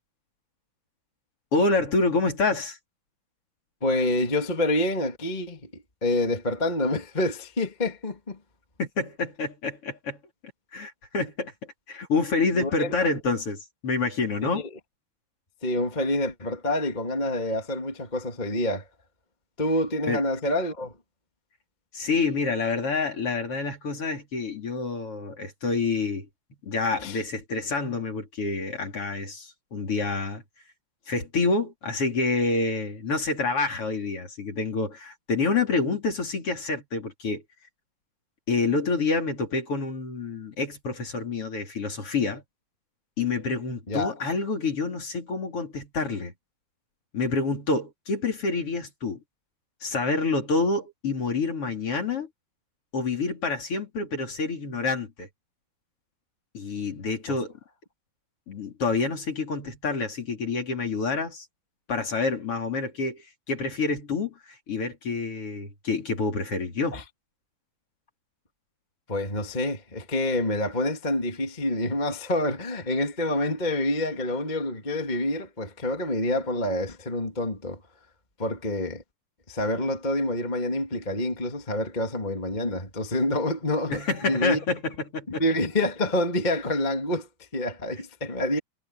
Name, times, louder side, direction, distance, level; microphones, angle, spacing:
voice 1, 1.5-2.8 8.8-10.2 10.7-14.6 20.1-20.2 21.9-26.3 26.6-30.4 31.1-37.4 38.5-42.4 43.2-46.3 47.1-49.2 49.8-52.3 52.9-55.3 56.5-57.5 58.5-61.5 61.9-64.3 64.7-67.0 83.9-85.4, left 3 dB, 35° left, 3.8 m, -27 dB
voice 2, 3.8-8.4 11.2-11.3 12.5-13.1 14.5-14.7 15.6-18.9 19.6-21.0 27.0-27.2 43.9-44.1 57.3-57.4 66.9-67.0 69.1-77.8 78.4-79.0 79.5-84.6 85.3-88.6, left 1 dB, 15° left, 2.2 m, -27 dB
omnidirectional pair, 4.5 m